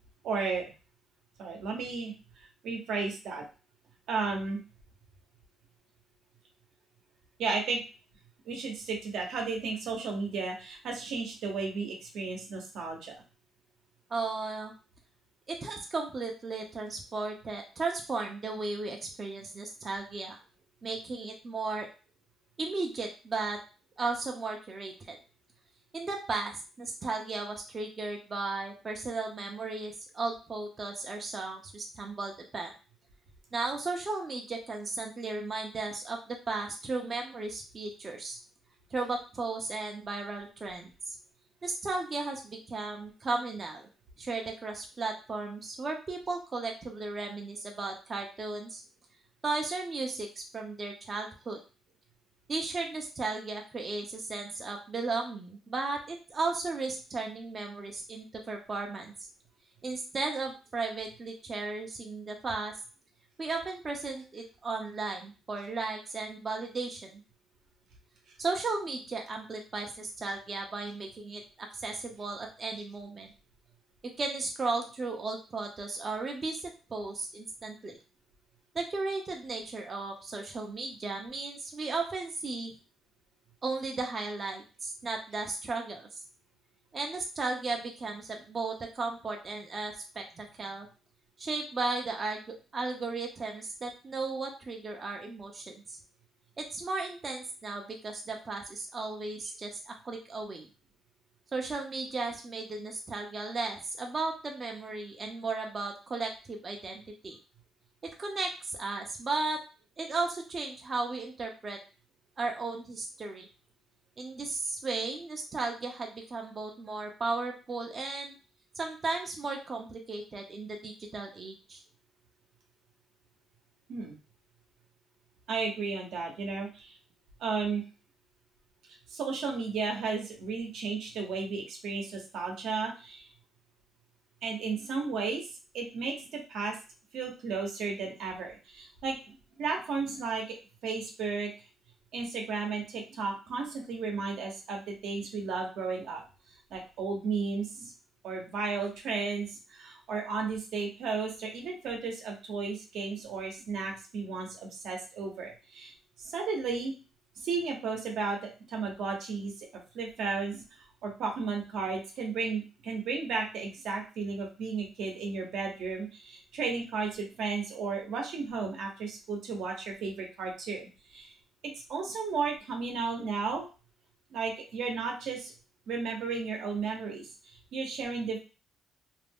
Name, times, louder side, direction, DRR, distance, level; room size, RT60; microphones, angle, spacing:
voice 1, 0.2-0.6 1.4-3.4 4.1-4.6 7.4-7.8 8.5-13.1 123.9-124.2 125.5-127.0 127.4-127.8 129.1-133.3 134.4-135.4 135.7-136.8 137.1-140.6 140.8-141.5 142.1-146.2 146.7-147.9 148.2-156.9 157.4-160.6 161.0-171.3 171.6-173.6 174.3-175.5 175.9-178.4, right 4 dB, 75° right, 1 dB, 0.7 m, -34 dB
voice 2, 14.1-14.7 15.5-20.4 20.8-21.9 22.6-23.6 24.0-25.2 25.9-32.7 33.5-38.4 38.9-41.2 41.6-43.9 44.2-48.8 49.4-50.3 50.5-51.6 52.5-59.1 59.8-62.7 63.4-67.2 68.4-73.3 74.0-78.0 78.7-82.7 83.6-86.2 86.9-90.9 91.4-92.4 92.7-96.0 96.6-100.7 101.5-107.4 108.2-109.6 110.0-111.8 112.4-113.5 114.2-118.4 118.8-121.8, right 3 dB, 35° right, 2 dB, 0.5 m, -35 dB
2.4 x 2.0 x 3.4 m, 0.33 s
cardioid pair, 100°, 0 cm